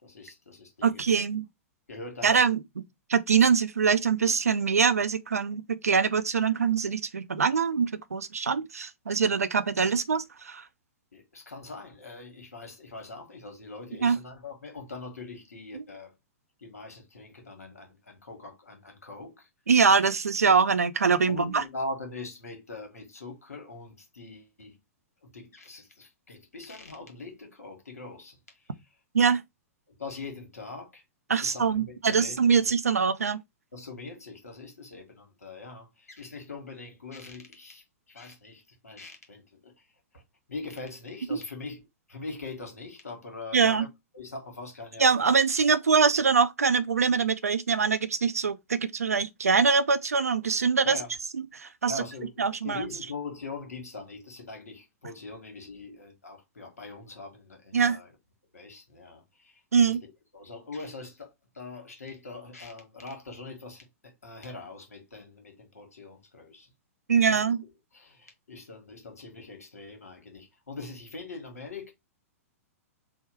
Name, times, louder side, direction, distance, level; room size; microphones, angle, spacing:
voice 1, 0.0-1.0 1.9-2.4 11.1-16.1 16.6-19.5 21.3-24.7 25.2-28.6 29.9-31.0 31.4-32.7 33.7-39.7 40.1-40.2 40.5-43.9 44.1-45.3 50.8-51.1 51.9-58.1 58.5-60.0 60.3-66.7 67.3-67.6 67.9-71.9, left 3 dB, 85° left, 1.5 m, -42 dB
voice 2, 0.8-1.5 2.2-2.6 3.1-10.6 14.0-14.2 19.7-21.6 29.1-29.4 31.3-33.4 41.3-41.4 43.5-43.9 45.0-51.0 51.5-51.9 52.4-52.8 57.7-58.0 59.7-60.0 67.1-67.6, right 5 dB, 85° right, 0.5 m, -23 dB
3.5 x 2.3 x 4.4 m
hypercardioid pair, 110°, 8 cm